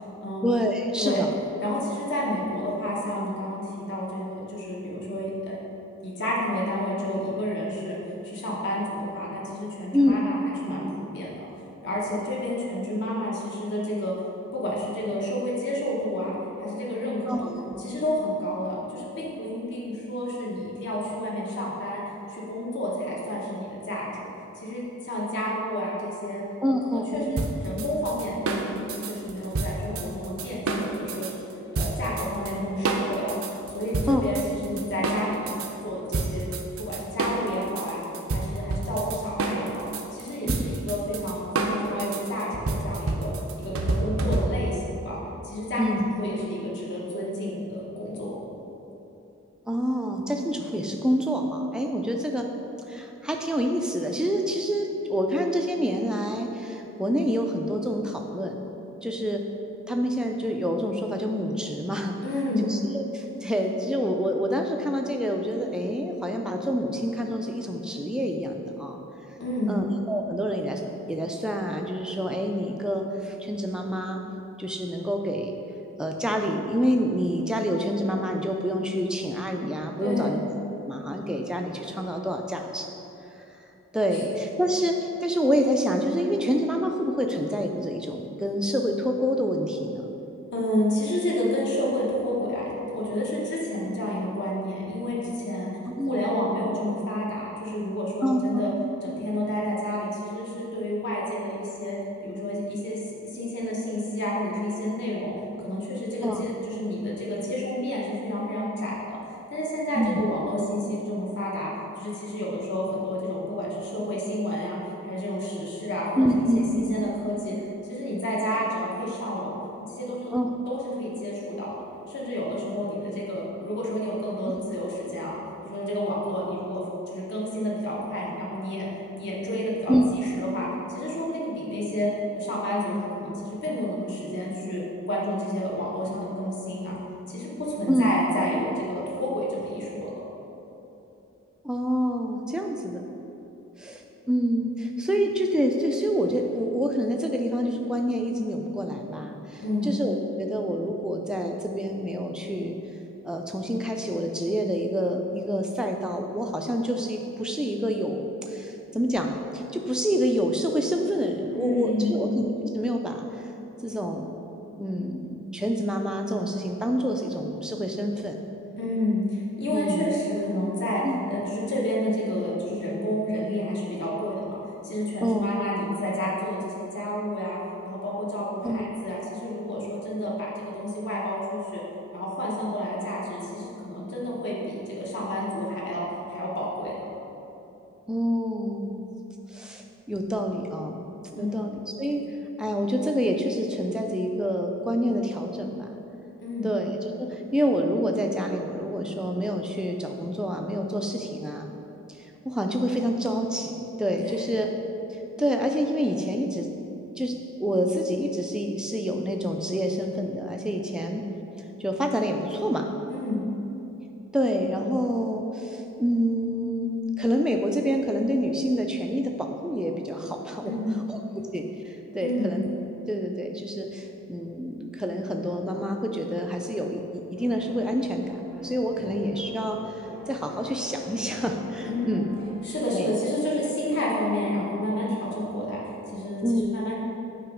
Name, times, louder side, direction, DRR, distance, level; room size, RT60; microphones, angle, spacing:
voice 1, 0.4-1.3 9.9-10.1 17.3-17.8 26.6-27.3 34.1-34.2 40.5-40.6 45.8-46.0 49.7-52.5 52.9-58.6 59.0-59.4 59.9-62.2 62.7-69.0 69.7-70.8 71.1-74.2 74.6-75.6 76.0-80.4 80.9-82.9 83.9-90.1 96.0-96.5 98.2-98.7 106.2-106.5 109.9-110.2 116.2-117.0 120.3-120.5 129.9-130.1 137.9-138.1 141.6-143.1 143.8-152.7 153.2-163.3 163.8-164.3 164.8-168.4 169.7-170.0 171.0-171.2 175.2-175.5 178.6-178.8 188.1-189.0 189.5-191.0 191.3-192.3 192.6-195.9 196.6-201.7 202.4-204.7 205.4-206.7 207.2-211.2 211.8-212.9 214.3-220.7 221.1-221.2 221.5-222.7 223.1-228.4 228.6-232.3 232.9-233.1 236.4-236.7, equal, 5° right, 2 dB, 0.4 m, -27 dB
voice 2, 1.6-5.6 6.0-8.0 8.2-11.5 11.8-14.1 14.5-17.5 17.8-22.0 22.3-24.3 24.6-26.4 26.8-31.5 31.7-33.3 33.7-36.5 36.8-38.0 38.3-39.9 40.1-48.3 62.2-62.7 69.4-69.8 80.0-80.4 84.1-84.2 90.5-95.7 96.1-98.7 99.0-102.0 102.2-103.0 103.2-109.2 109.5-114.8 115.0-116.3 116.5-117.6 117.9-119.6 119.9-120.3 120.7-121.7 122.1-128.9 129.1-137.0 137.3-140.2 149.6-150.0 161.5-162.2 168.8-174.6 174.8-177.6 177.8-181.8 182.1-187.1 191.3-191.7 196.4-196.8 204.2-204.3 213.1-213.4 220.7-221.0 222.2-222.5 228.9-229.0 231.8-232.3 232.6-236.9, left 1 dB, 55° left, -4 dB, 1.1 m, -30 dB
sound 1, 27.4-31.3 31.7-32.5 32.8-35.7 36.1-44.8, right 2 dB, 75° right, 0.6 m, -28 dB
sound 2, 227.4-232.6, equal, 20° left, 0.9 m, -45 dB
8.8 x 3.0 x 5.0 m, 2.9 s
head